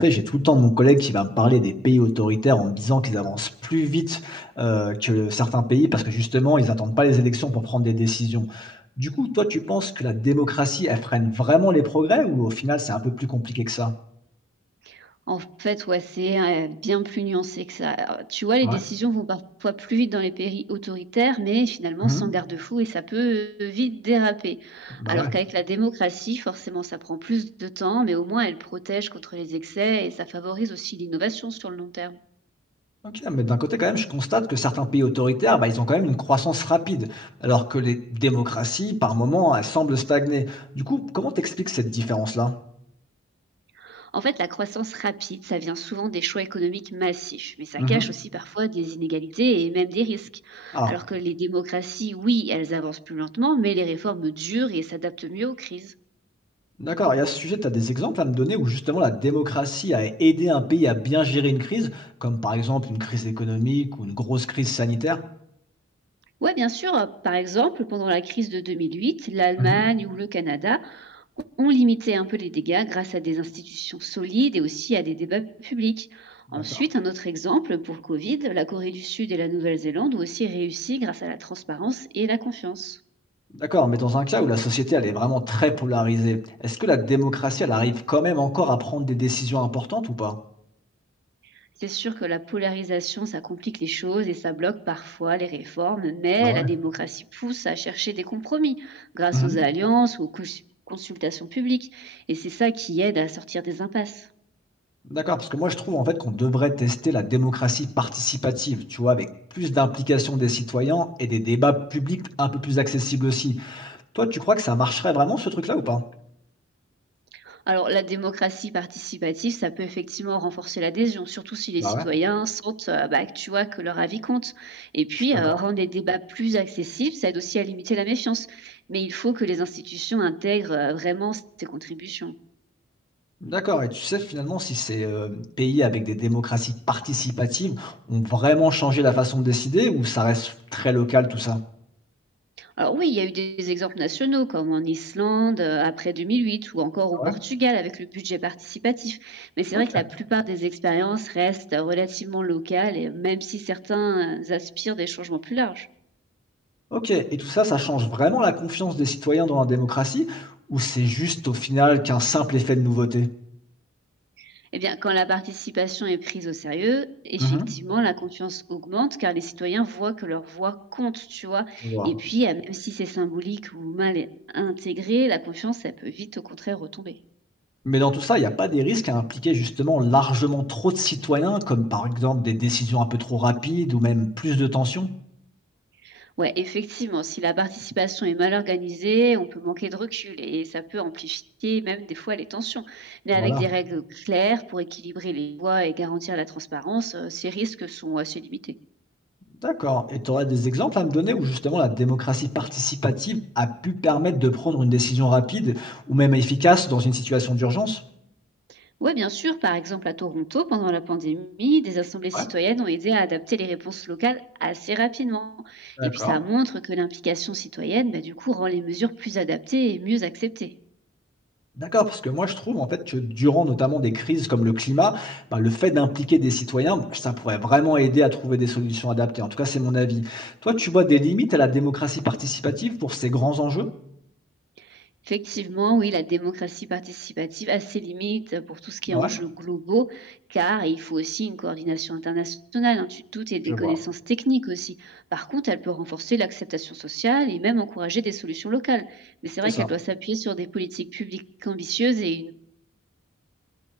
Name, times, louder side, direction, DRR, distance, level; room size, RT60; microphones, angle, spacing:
voice 1, 0.0-13.9 18.6-18.8 22.0-22.3 25.0-25.3 33.0-42.5 47.8-48.1 50.7-50.9 56.8-65.2 69.6-69.8 76.7-76.8 83.5-90.3 96.4-96.7 99.3-99.6 105.1-109.3 109.5-116.0 121.8-122.1 125.4-125.6 133.4-141.6 147.1-147.3 149.9-150.0 156.9-163.3 167.4-167.7 171.8-172.1 177.8-185.1 193.3-193.6 199.6-208.0 212.3-212.5 216.0-216.4 221.8-233.9 239.1-239.3 243.6-243.9 249.6-249.9, left 1 dB, 20° left, 6 dB, 0.9 m, -22 dB
voice 2, 15.3-32.2 43.8-55.9 66.4-71.2 71.6-83.0 91.8-100.6 100.9-104.3 117.5-132.3 142.6-155.9 164.4-174.3 174.5-177.1 186.0-198.6 209.0-220.7 234.9-235.0 235.3-252.5, right 4 dB, 55° right, 14 dB, 0.6 m, -25 dB
23.5 x 12.5 x 3.1 m, 0.73 s
head